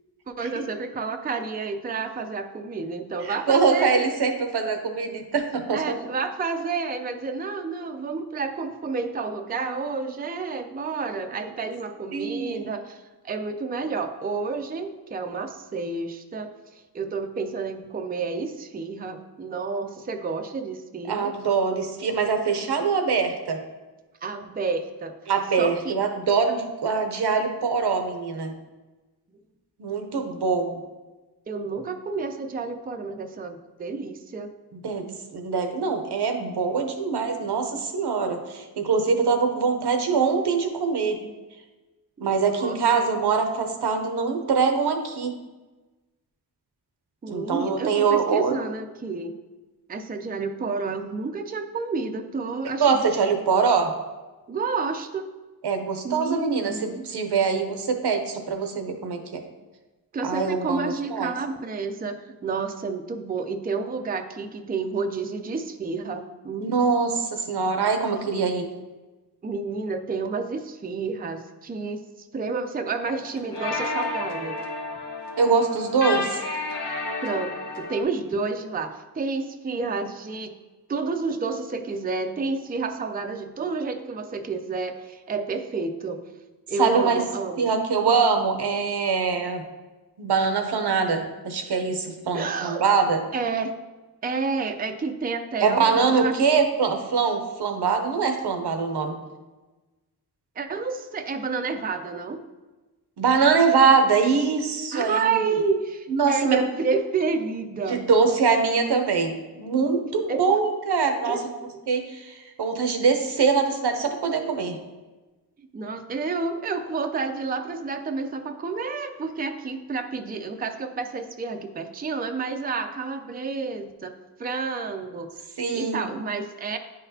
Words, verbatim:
Pois eu sempre colocaria aí para fazer a comida. Então, vá Colocar ele fazer. sempre para fazer a comida, É, então. vá fazer. Aí vai dizer: não, não, vamos para comer em tal lugar hoje. É, bora. Aí pede uma comida. Sim. É muito melhor. Hoje, que é uma sexta, eu tô pensando em comer a esfirra. Nossa, você gosta de esfirra? Adoro esfirra, mas é fechada ou aberta? Aberta. Só Aberta. Eu que adoro de, a de alho poró, menina. Muito bom. eu nunca comi essa de alho poró, mas deve ser uma delícia. Deve, deve não, é boa demais, nossa senhora. Inclusive, eu tava com vontade ontem de comer. Mas aqui em Nossa, casa eu moro afastado e não entregam aqui. Então menina, não eu tô tenho. pesquisando aqui. Essa de alho poró eu nunca tinha comido. Eu tô Você achando. gosta de alho poró? Gosto. É gostosa, menina. Se Menina. tiver aí, você pede, só pra você ver como é que é. Que eu Ai, sempre eu como amo as de demais. calabresa. Nossa, é muito bom. E tem um lugar aqui que tem rodízio de esfirra. Hum. Nossa senhora, ai, como eu queria ir. Menina, tem umas esfirras que esprema. Você gosta mais de time doce ou salgado? Eu gosto dos dois. Pronto, tem os dois lá. Tem esfirra de todos os doces que você quiser. Tem esfirra salgada de todo jeito que você quiser. É perfeito. Eu Sabe uma amo, esfirra amo. que eu amo? É banana flanada. Acho que é isso, flan- flambada. É, é, é que tem É até o. banana o quê? Flan, flan, flambado? Não é flambado o nome. Eu não sei. É banana nevada, não? Banana nevada, isso aí. Nossa, É minha meu, de preferida. doce é a minha também. Muito bom, cara. Nossa, eu fiquei com vontade de descer lá da cidade só pra poder comer. Nossa, eu, eu com vontade de ir lá pra cidade também só pra comer, porque aqui pra pedir, no caso que eu peço a esfirra aqui pertinho, é mais a calabresa, frango e tal, Sim. mas é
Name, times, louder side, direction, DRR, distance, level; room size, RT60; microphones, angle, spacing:
voice 1, 0.3-4.0 5.7-13.0 13.2-16.5 16.9-21.3 24.2-25.1 25.6-26.0 31.5-34.5 42.2-43.1 47.2-49.3 49.9-53.0 54.5-55.3 56.0-57.0 60.1-62.2 62.4-67.0 69.4-74.6 77.2-80.5 80.9-86.2 86.7-87.7 92.3-92.8 93.3-93.7 94.2-96.4 100.6-102.4 104.9-108.0 110.3-110.5 111.2-111.4 115.6-124.1 124.4-125.3 125.7-126.8, right 4 dB, 25° right, 6 dB, 0.5 m, -30 dB
voice 2, 3.2-6.0 12.1-12.7 21.1-23.6 25.3-28.5 29.8-30.8 34.8-41.2 42.2-45.3 47.3-48.6 52.8-53.9 55.6-59.4 60.2-61.3 66.6-68.7 75.4-76.4 86.8-87.2 87.6-89.6 90.2-93.2 95.6-99.1 103.2-105.3 106.1-106.6 107.9-111.4 111.9-114.8 125.6-126.1, right 5 dB, 80° right, 6 dB, 0.8 m, -23 dB
sound 1, 73.0-78.0, left 3 dB, 85° left, 1.1 m, -31 dB
9.7 x 3.9 x 2.8 m, 1.2 s
cardioid pair, 65°, 40 cm